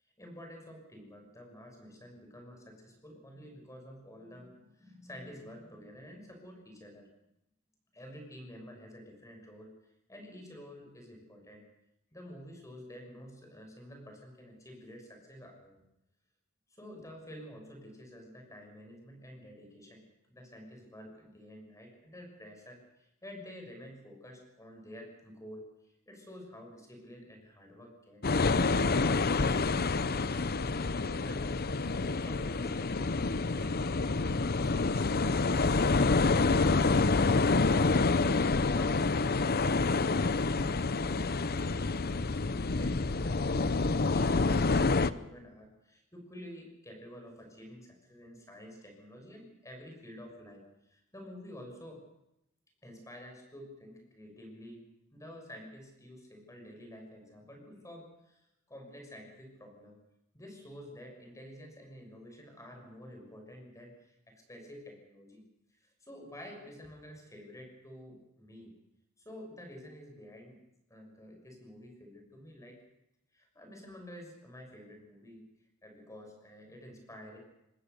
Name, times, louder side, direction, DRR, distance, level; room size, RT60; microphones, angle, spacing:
voice 1, 0.0-7.1 7.9-11.6 12.1-15.8 16.7-20.0 20.3-30.6 30.9-31.8 32.2-33.8 37.4-52.0 52.8-60.0 60.3-68.7 69.2-70.6 70.9-72.8 73.3-77.4, equal, 15° left, 3 dB, 6.3 m, -50 dB
sound 1, 28.2-45.1, left 3 dB, 45° left, 0.8 m, -28 dB
25.5 x 19.5 x 6.8 m, 0.86 s
head